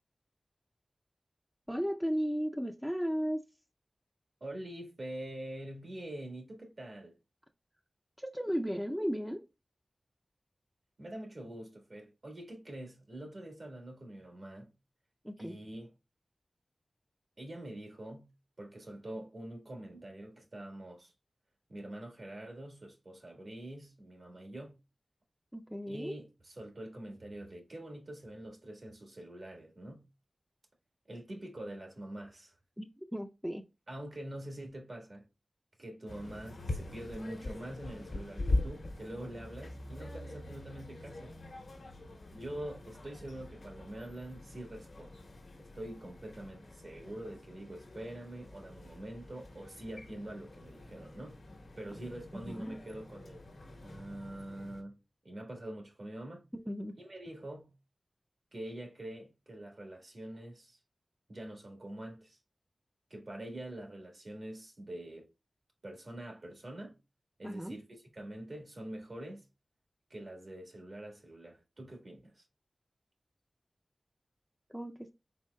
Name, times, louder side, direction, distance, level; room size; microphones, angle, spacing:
voice 1, 1.7-3.4 8.2-9.5 15.2-15.6 25.5-26.1 32.8-33.6 52.3-52.8 56.5-57.0 67.4-67.8 74.7-75.1, equal, 5° right, 0.4 m, -35 dB
voice 2, 4.4-7.2 11.0-14.7 15.4-15.9 17.4-18.3 18.6-21.1 21.7-24.8 25.9-30.0 31.0-32.5 33.9-35.2 35.8-41.3 42.3-45.3 45.6-51.4 51.8-53.4 53.8-55.0 55.2-56.4 57.0-57.7 58.5-60.8 61.3-62.4 63.1-65.3 65.8-67.0 67.4-69.4 70.1-72.4, right 1 dB, 60° right, 1.5 m, -45 dB
sound 1, 36.1-54.8, left 2 dB, 90° left, 1.0 m, -42 dB
4.5 x 4.1 x 2.2 m
wide cardioid pair, 65°, 0 cm